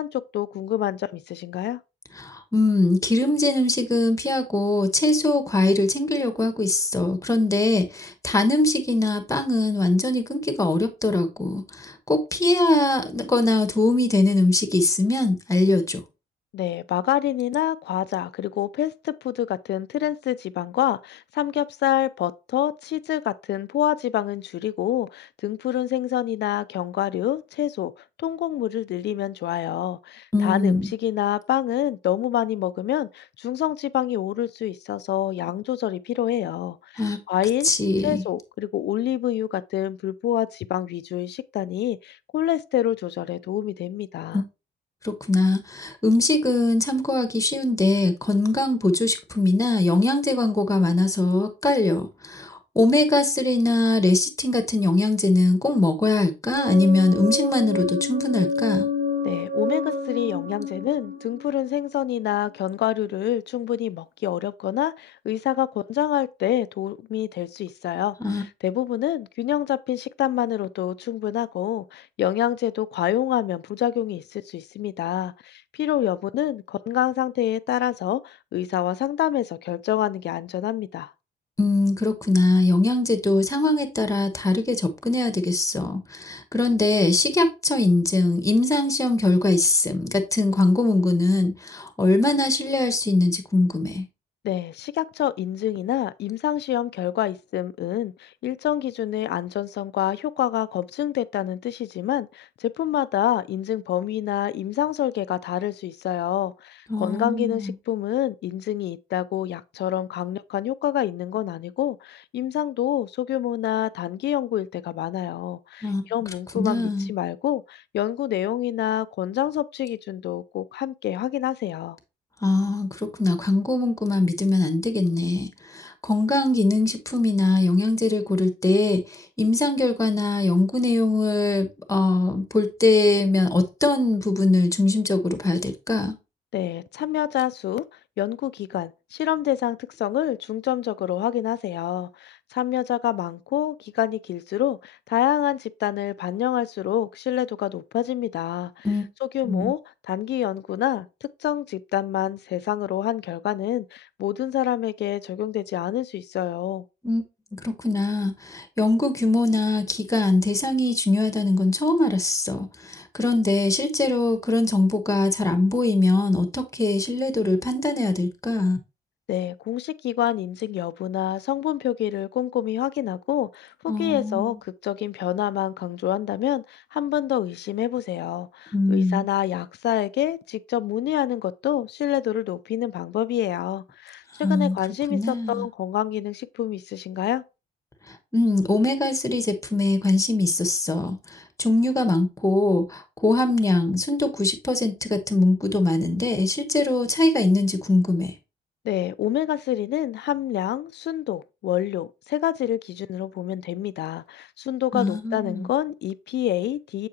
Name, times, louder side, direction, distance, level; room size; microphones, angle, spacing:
voice 1, 0.0-1.8 16.5-27.9 28.2-37.7 38.0-44.4 59.2-81.1 94.4-122.0 136.5-137.8 138.2-148.9 149.2-149.8 150.1-151.1 151.4-156.8 169.3-187.4 198.8-207.1, left 12 dB, 60° left, 0.4 m, -27 dB
voice 2, 2.2-16.0 30.3-30.9 37.0-37.2 37.6-38.2 44.3-44.4 45.0-58.9 68.2-68.4 81.6-94.0 106.9-107.7 115.8-116.0 116.5-117.1 122.4-136.1 148.8-149.0 149.4-149.7 157.0-157.2 157.5-168.8 173.9-174.6 178.7-179.3 184.4-184.8 185.1-185.7 188.3-198.3 204.9-205.7, left 2 dB, 15° left, 1.1 m, -22 dB
sound 1, 56.5-62.3, left 4 dB, 45° right, 1.7 m, -28 dB
7.5 x 4.7 x 2.8 m
cardioid pair, 90°, 20 cm